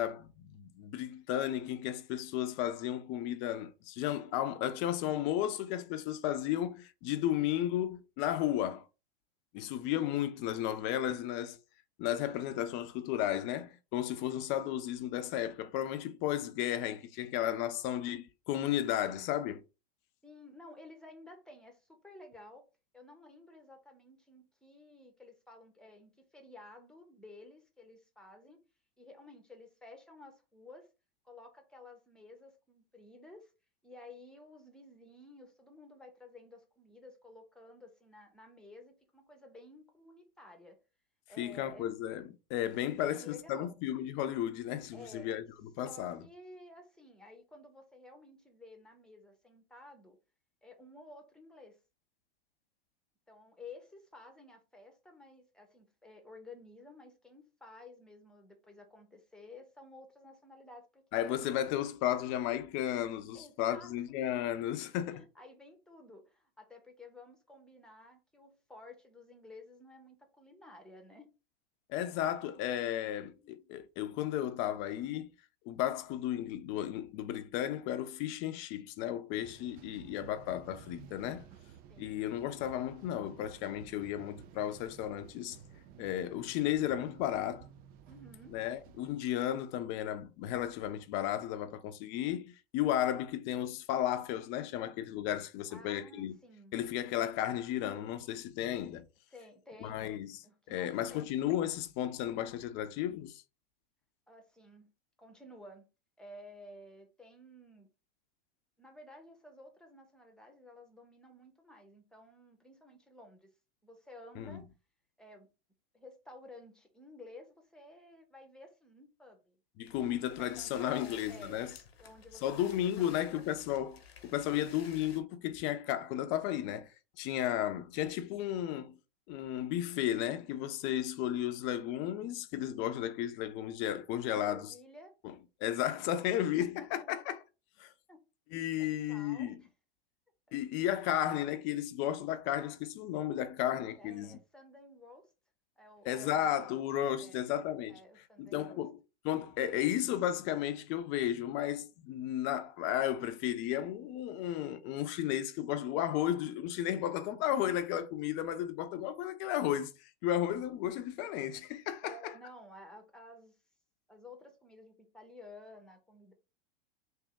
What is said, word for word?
britânica em que as pessoas faziam comida. Eu tinha assim, um almoço que as pessoas faziam de domingo na rua. Isso via muito nas novelas e nas, nas representações culturais, né? Como se fosse um saudosismo dessa época, provavelmente pós-guerra, em que tinha aquela noção de comunidade, sabe? Sim, não, eles ainda têm, é super legal. Eu não lembro exatamente em que, que eles falam, é, em que feriado deles que eles fazem. E realmente, eles fecham as ruas, colocam aquelas mesas compridas, e aí os vizinhos, todo mundo vai trazendo as comidas, colocando assim na, na mesa, e fica uma coisa bem comunitária. Fica uma É, coisa é, bem é parece bem que você está num legal. filme de Hollywood, né? Se você É, viajou no só passado. que, assim, aí quando você realmente vê na mesa sentado, é um ou outro inglês. Então, esses fazem a festa, mas, assim, é, organizam, mas quem faz mesmo depois acontecer são outras nacionalidades, Aí porque. você vai ter os pratos jamaicanos, os pratos Exato! indianos. Aí vem tudo. Até porque vamos combinar que o forte dos ingleses não é muita culinária, né? Exato. É, eu, quando eu estava aí, o básico do, ingl- do, do britânico era o fish and chips, né? O peixe e, e a batata frita, né? Sim. E eu não gostava muito, não. Eu praticamente eu ia muito para os restaurantes. É, o chinês era muito barato, Uhum. né? O indiano também era relativamente barato, dava para conseguir. E o árabe que tem os falafels, né? Chama aqueles lugares que você pega Ah, aquele, sim. ele fica aquela carne girando. Não sei se tem ainda. Tem, tem. Mas, O que é, mais mas tem. continuam esses pontos sendo bastante atrativos? Assim, continua. É, tem, na verdade, essas outras nacionalidades, elas dominam muito mais. Então, principalmente Londres, você anda, Hum, é, restaurante em inglês, você vai ver assim, em pub. de comida tradicional Onde, inglesa, né? é, onde Só você domingo, né, que o pessoal, o pessoal ia domingo porque tinha, ca- quando eu tava aí, né? Tinha, tinha tipo um, um buffet, né? Que você escolhia os legumes, que eles gostam daqueles legumes ge- só tem congelados. ervilha, Exato, só tem a vida. tem sal, E, e, e a carne, né? Que eles gostam da carne. Eu esqueci o nome da carne que eles. é Sunday roast, é o, é Exato, o o, roast, é, exatamente. é o Sunday Então, roast. pô, quando- é, é isso basicamente que eu vejo, mas na, ah, eu preferia um, um, um chinês que eu gosto. O arroz, do, um chinês bota tanto arroz naquela comida, mas ele bota alguma coisa naquele arroz. E o arroz, o gosto é diferente. É, não, a- a- as, as outras comidas, tipo italiana, comida.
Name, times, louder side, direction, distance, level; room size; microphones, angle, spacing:
voice 1, 0.0-8.9 9.5-11.6 12.0-19.6 41.4-42.2 42.5-45.4 45.8-46.2 61.1-65.2 71.9-75.3 75.7-81.4 82.0-85.6 86.0-87.7 88.5-96.4 96.7-99.0 99.8-100.4 100.7-103.4 114.4-114.6 119.8-121.7 122.4-126.9 127.2-129.0 129.3-134.7 135.2-135.3 135.6-137.4 137.8-137.9 138.5-139.6 140.5-144.4 146.1-147.9 148.4-149.0 149.2-162.3, left 12 dB, 40° left, 0.6 m, -34 dB
voice 2, 20.2-22.7 22.9-28.6 29.0-30.9 31.2-33.5 33.8-40.8 41.3-42.0 42.9-43.8 44.9-45.3 45.8-50.2 50.6-51.8 53.3-61.4 63.3-63.9 65.1-71.3 73.1-73.7 81.9-82.2 88.1-88.6 95.7-96.8 99.3-101.3 104.3-104.9 105.2-105.8 106.2-107.9 108.8-113.5 113.8-114.7 115.2-115.5 115.9-119.6 120.0-121.6 122.0-123.6 134.4-135.1 136.6-137.2 138.1-138.2 138.5-139.7 140.5-140.6 143.9-145.3 145.8-146.7 147.2-147.5 147.9-148.8 162.0-163.6 164.1-166.3, left 2 dB, ahead, 0.9 m, -54 dB
sound 1, 79.3-89.1, right 8 dB, 30° right, 0.4 m, -54 dB
sound 2, 119.8-125.2, left 6 dB, 85° left, 0.9 m, -55 dB
3.6 x 2.8 x 3.6 m
hypercardioid pair, 105°, 30 cm